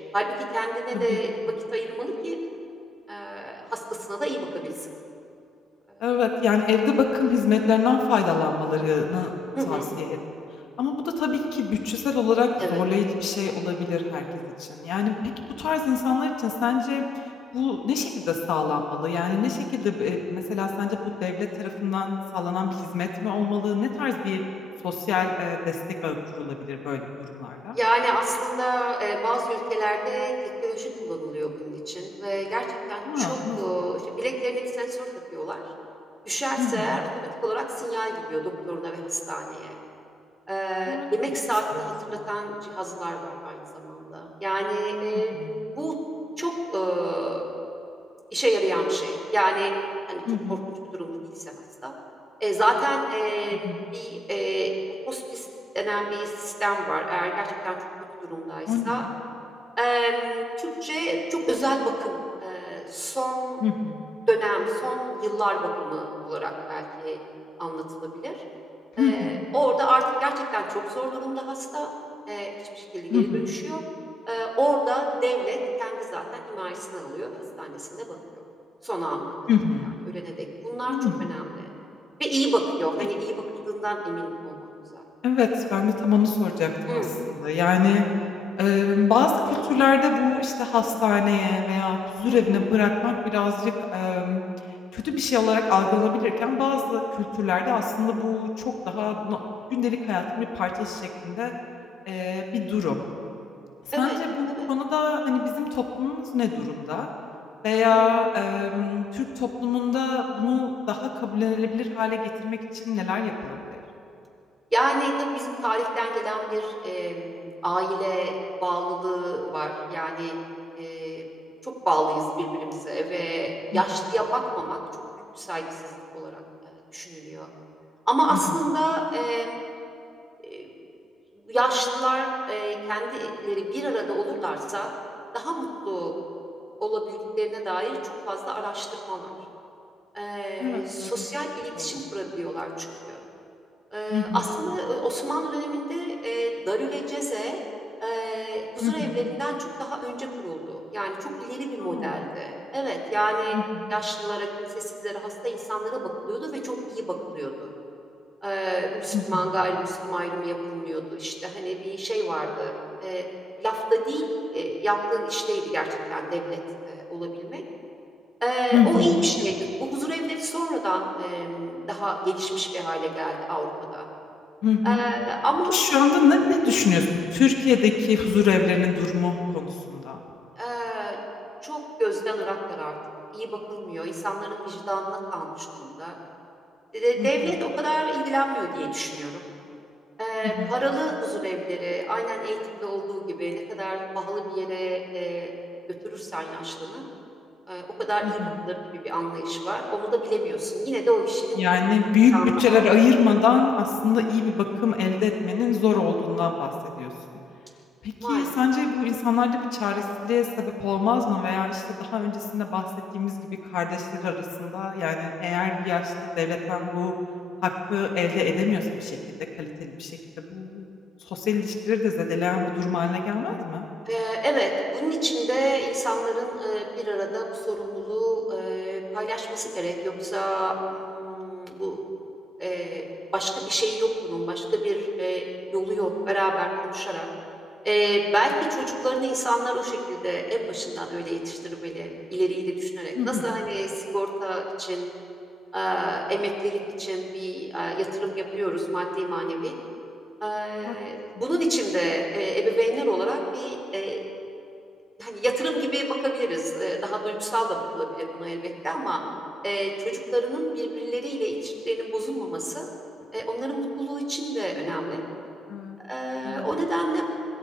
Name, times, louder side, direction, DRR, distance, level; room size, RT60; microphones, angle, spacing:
voice 1, 0.1-2.4 3.1-4.7 5.9-6.0 9.5-9.9 12.6-12.8 27.7-30.3 30.6-35.6 36.2-39.8 40.5-46.0 46.4-47.4 48.3-49.7 50.1-50.2 50.5-50.6 50.9-51.4 51.8-52.0 52.4-54.7 55.1-55.4 55.7-57.7 58.2-59.1 59.8-63.6 64.3-67.2 67.6-68.4 69.0-71.9 72.3-73.8 74.3-78.1 78.8-79.3 80.1-81.5 82.2-85.0 86.9-87.1 92.3-92.7 103.9-104.2 104.5-104.7 107.9-108.6 114.7-120.4 120.8-121.3 121.6-124.8 125.4-127.5 128.1-129.6 130.4-130.7 131.4-134.9 135.3-136.1 136.8-138.0 138.2-139.3 140.1-143.2 143.9-147.6 148.0-153.6 153.9-157.7 158.4-162.7 163.0-163.3 163.6-166.6 166.9-167.6 168.4-174.0 174.8-176.0 176.6-176.7 180.6-181.2 181.6-182.9 183.3-186.1 186.9-189.3 190.2-195.5 196.0-197.0 197.7-198.8 199.0-201.6 202.3-203.0 208.2-208.5 224.1-232.0 232.6-233.0 233.3-235.4 235.7-237.3 237.8-245.1 245.7-249.8 250.4-254.2 255.2-259.2 259.6-262.9 263.3-265.2 266.1-267.3, right 1 dB, 10° right, 1 dB, 4.7 m, -28 dB
voice 2, 6.0-9.3 9.7-10.2 10.8-14.2 14.6-15.2 15.6-17.0 17.5-24.4 24.8-25.8 26.0-27.1 27.3-27.8 33.1-33.6 36.6-37.0 40.9-41.1 41.7-41.8 42.2-42.3 45.3-45.5 50.3-50.6 53.6-53.8 58.7-59.1 63.6-64.0 69.0-69.4 73.1-73.5 79.5-80.0 80.9-81.2 85.2-88.0 88.6-94.4 94.9-99.4 99.7-101.5 102.1-103.0 104.0-107.1 107.6-113.8 123.7-123.8 128.3-128.4 140.6-141.2 141.8-141.9 144.1-144.5 148.8-149.3 151.8-152.3 153.5-153.9 159.1-159.5 168.7-169.3 174.6-175.0 175.7-177.0 177.3-180.2 187.2-187.5 190.4-190.7 198.2-198.5 201.6-206.7 207.0-207.4 208.0-212.9 213.1-217.1 217.6-219.2 219.6-220.1 220.5-220.9 221.3-223.9 243.2-243.5 250.9-251.0 265.7-266.0 266.4-266.7, left 6 dB, 80° left, 3 dB, 2.2 m, -24 dB
27.0 x 21.0 x 4.9 m, 2.6 s
cardioid pair, 90°, 0 cm